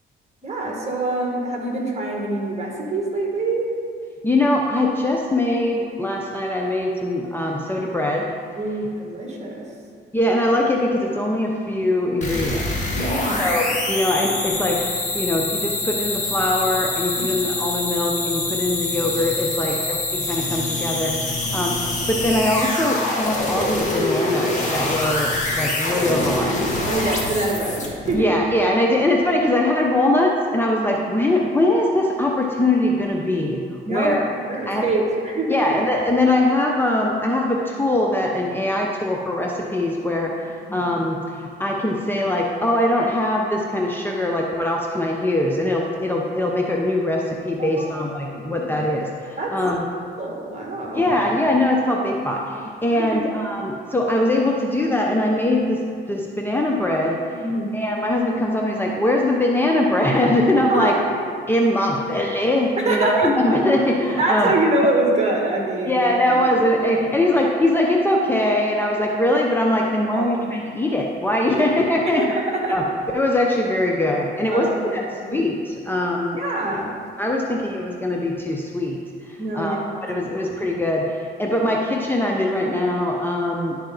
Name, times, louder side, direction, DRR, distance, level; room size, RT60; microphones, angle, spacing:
voice 1, 0.4-3.7 8.6-9.7 12.9-13.5 19.6-19.8 21.4-21.7 26.9-28.3 33.9-34.1 34.5-35.6 40.6-40.8 47.6-48.6 49.4-49.5 50.2-51.1 52.9-53.2 57.4-57.8 60.7-60.9 62.8-63.3 64.2-66.1 70.1-70.4 71.5-71.7 72.1-72.7 74.5-75.3 76.4-76.9 77.5-77.6 79.4-80.3 81.4-81.6, right 2 dB, 35° right, -1 dB, 1.8 m, -25 dB
voice 2, 4.2-8.3 10.1-12.9 13.4-14.8 15.1-21.7 22.1-26.6 28.1-33.6 33.9-34.2 34.7-34.9 35.5-49.9 50.9-57.2 57.7-61.0 61.5-64.5 65.9-72.3 72.7-72.9 73.1-75.0 75.3-76.4 76.7-76.8 77.2-79.0 79.3-83.8, left 1 dB, 10° left, -1 dB, 0.6 m, -22 dB
sound 1, 12.2-28.1, left 2 dB, 35° left, 1.6 m, -25 dB
11.0 x 4.3 x 3.8 m, 2.3 s
cardioid pair, 90°, 20 cm